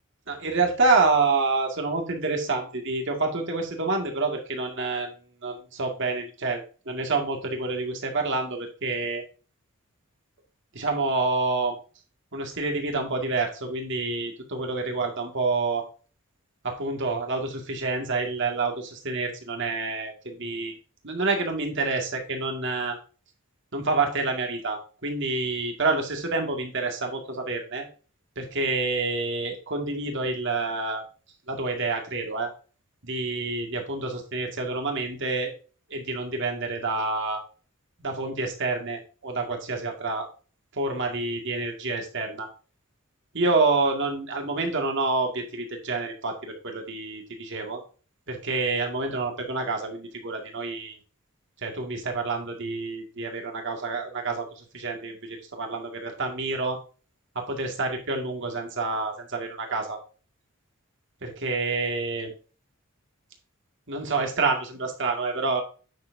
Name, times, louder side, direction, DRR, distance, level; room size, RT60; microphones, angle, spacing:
voice 1, 0.3-5.1 5.4-9.2 10.7-11.8 12.3-15.9 16.6-20.7 21.0-23.0 23.7-27.9 28.4-31.0 31.5-32.5 33.0-35.5 35.9-37.4 38.0-40.3 40.7-42.5 43.3-47.8 48.3-51.0 51.6-56.8 57.4-60.0 61.2-62.3 63.9-65.6, right 3 dB, 60° right, 2 dB, 2.1 m, -28 dB
9.3 x 6.8 x 2.7 m, 0.36 s
head